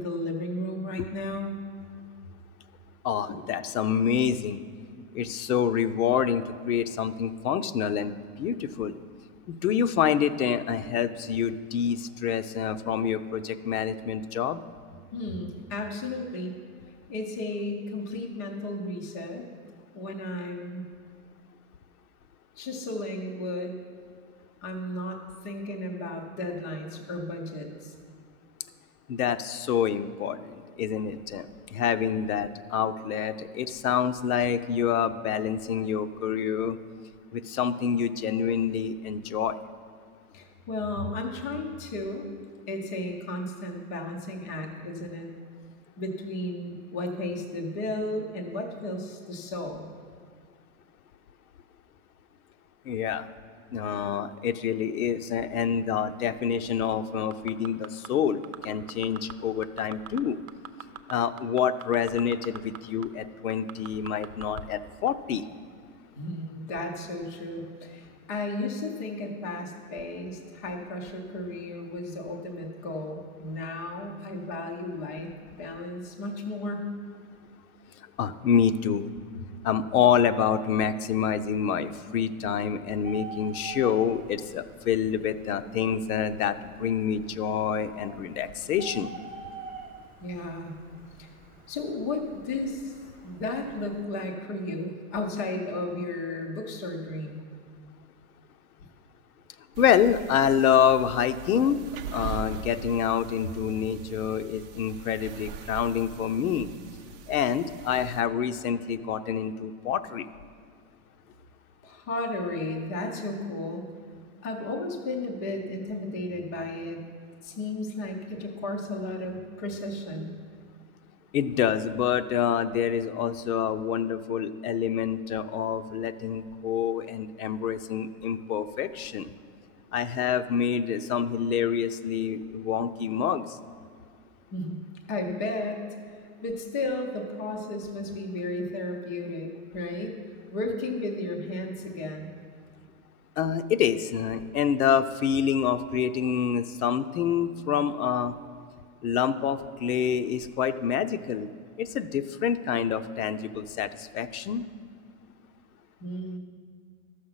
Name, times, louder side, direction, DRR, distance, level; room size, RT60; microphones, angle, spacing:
voice 1, 0.0-1.6 3.3-3.4 5.2-5.3 15.1-16.5 17.1-19.5 19.9-20.8 22.6-23.8 24.6-27.9 40.3-42.2 42.7-45.3 46.0-49.8 66.2-76.9 90.2-90.8 91.2-91.3 91.7-93.0 93.2-97.4 111.8-113.9 114.4-117.0 117.4-120.3 134.5-134.8 135.1-140.2 140.5-142.3 156.0-156.4, left 2 dB, 15° left, 1 dB, 0.3 m, -34 dB
voice 2, 3.0-4.6 5.1-8.9 9.5-14.6 29.1-30.5 30.8-36.8 37.3-39.6 52.9-53.3 53.7-60.4 61.1-65.4 78.2-79.1 79.6-89.1 99.8-101.8 102.1-106.7 107.3-110.3 121.3-129.3 129.9-133.6 143.4-148.3 149.0-151.5 151.8-154.6, left 8 dB, 85° left, 10 dB, 0.7 m, -27 dB
sound 1, 57.3-58.1 58.4-59.3 59.6-60.2 60.5-62.8 63.0-63.1 63.5-64.6 65.1-65.2, right 11 dB, 75° right, 0.8 m, -40 dB
Bird, 82.9-94.0, right 5 dB, 20° right, 1.0 m, -46 dB
sound 2, 99.8-108.2, right 7 dB, 40° right, 0.5 m, -41 dB
13.0 x 6.6 x 5.6 m, 2.2 s
supercardioid pair, 155°, 42 cm